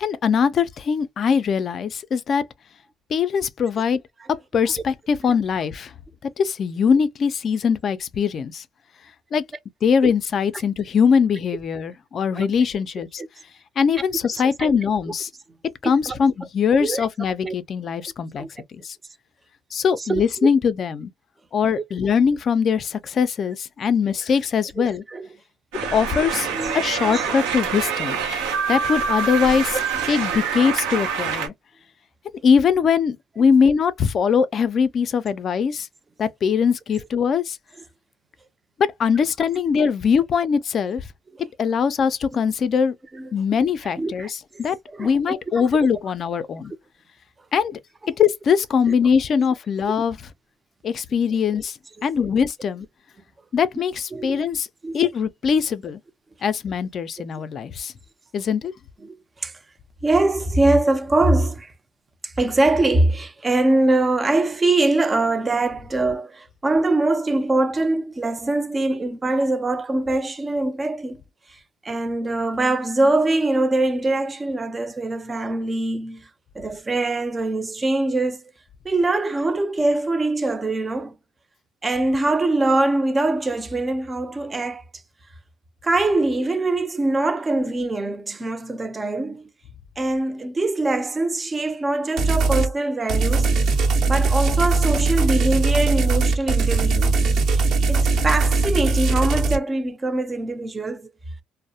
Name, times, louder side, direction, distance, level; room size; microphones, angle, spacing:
voice 1, 0.0-2.4 3.1-4.0 4.5-5.9 6.2-8.6 9.3-9.4 9.8-13.2 13.8-15.3 15.8-18.4 18.7-19.0 19.7-21.1 21.5-25.0 25.9-26.5 26.7-28.4 28.7-29.8 30.1-31.5 32.4-35.9 36.2-37.6 38.8-41.1 41.4-43.0 43.3-46.7 47.5-47.8 48.2-50.3 50.8-52.9 53.5-54.7 54.9-56.0 56.4-57.9 58.3-58.7, left 6 dB, 45° left, 0.4 m, -21 dB
voice 2, 15.8-16.2 16.8-17.0 17.4-17.5 18.4-18.5 20.1-20.5 24.8-25.3 26.5-27.3 29.9-30.0 42.3-42.4 43.1-43.3 44.0-44.3 44.9-45.1 45.6-45.7 49.4-49.5 54.1-54.4 54.8-55.0 59.1-59.2 59.4-59.5 60.0-61.7 62.2-71.2 71.8-76.3 76.6-78.5 78.8-81.1 81.8-84.8 85.8-89.5 90.0-93.5 94.1-97.2 97.5-101.1, right 2 dB, 25° right, 0.5 m, -23 dB
sound 1, 25.7-31.5, right 6 dB, 90° right, 0.7 m, -25 dB
sound 2, 92.2-92.7 93.1-99.6, right 3 dB, 65° right, 0.9 m, -20 dB
2.3 x 2.0 x 2.7 m
supercardioid pair, 85°, 0 cm